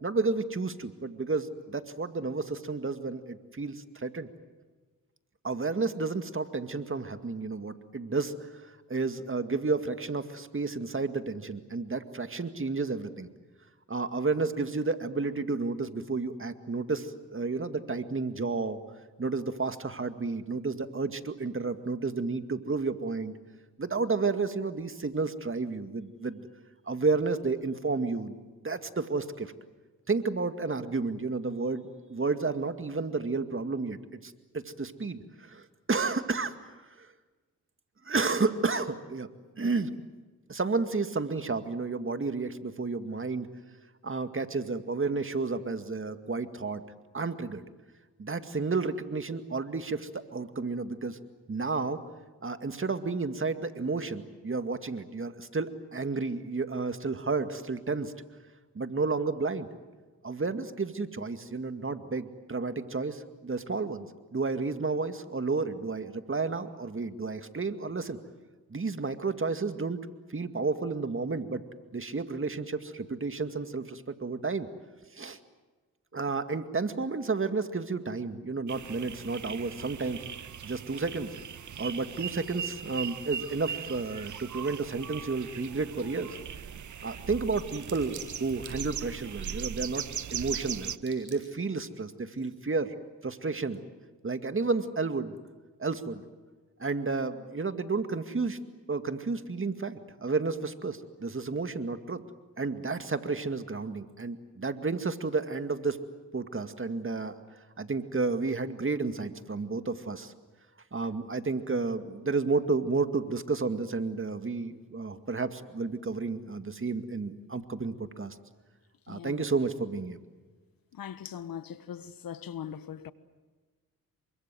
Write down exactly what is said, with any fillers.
Not because we choose to, but because that's what the nervous system does when it feels threatened. Awareness doesn't stop tension from happening. You know what it does is uh, give you a fraction of space inside the tension, and that fraction changes everything. Uh, awareness gives you the ability to notice before you act. Notice uh, you know the tightening jaw, notice the faster heartbeat, notice the urge to interrupt, notice the need to prove your point. Without awareness, you know these signals drive you. With with awareness, they inform you. That's the first gift. Think about an argument. You know the word words are not even the real problem yet. It's it's the speed. Yeah. Someone says something sharp, you know your body reacts before your mind uh, catches up. Awareness shows up as a quiet thought: I'm triggered. That single recognition already shifts the outcome, you know because now, uh, instead of being inside the emotion, you are watching it. You are still angry, you are still hurt, still tensed, but no longer blind. Awareness gives you choice, you know not big dramatic choice, the small ones. Do I raise my voice or lower it? Do I reply now or wait? Do I explain or listen? These micro choices don't feel powerful in the moment, but they shape relationships, reputations, and self-respect over time. Uh, in tense moments, awareness gives you time, you know, not minutes, not hours, sometimes just two seconds. Or but two seconds um, is enough uh, to prevent a sentence you will regret for years. Uh, think about people who handle pressure well. You know, they are not emotionless. They they feel stress. They feel fear, frustration, like anyone else would. Else would. And uh, you know they don't confuse uh, confuse feeling fact. Awareness whispers, "This is emotion, not truth," and that separation is grounding. And that brings us to the end of this podcast. And uh, I think uh, we had great insights from both of us. Um, I think uh, there is more to more to discuss on this, and uh, we uh, perhaps will be covering uh, the same in upcoming podcasts. Uh, Yeah. thank you so much for being here. Thank you so much. It was such a wonderful talk.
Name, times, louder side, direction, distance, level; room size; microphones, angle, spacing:
voice 1, 0.0-4.3 5.4-13.3 13.9-18.8 19.2-23.3 23.8-26.4 26.9-28.4 28.6-29.5 30.1-36.6 37.0-37.1 38.0-39.3 39.6-39.9 40.5-43.5 44.0-46.8 47.1-47.6 48.2-51.2 51.5-52.0 52.4-58.1 58.7-59.7 60.2-64.1 64.3-68.2 68.7-70.0 70.3-71.6 71.9-74.7 75.1-75.4 76.1-80.2 80.6-81.3 81.8-86.4 87.0-90.0 90.3-92.9 93.2-93.8 94.2-95.4 95.8-96.2 96.8-98.6 98.9-102.2 102.6-106.0 106.3-107.4 107.8-110.3 110.9-118.4 119.1-120.2, right 4 dB, 35° right, 2.3 m, -31 dB
sound 1, 78.7-91.0, right 8 dB, 55° right, 1.1 m, -39 dB
sound 2, 86.8-87.0 87.3-89.3 89.8-90.6 91.0-91.7 92.2-92.6, right 8 dB, 80° right, 7.1 m, -51 dB
voice 2, 119.1-119.5 120.9-123.1, left 9 dB, 70° left, 1.3 m, -40 dB
27.5 x 24.5 x 7.8 m
supercardioid pair, 50°, 37 cm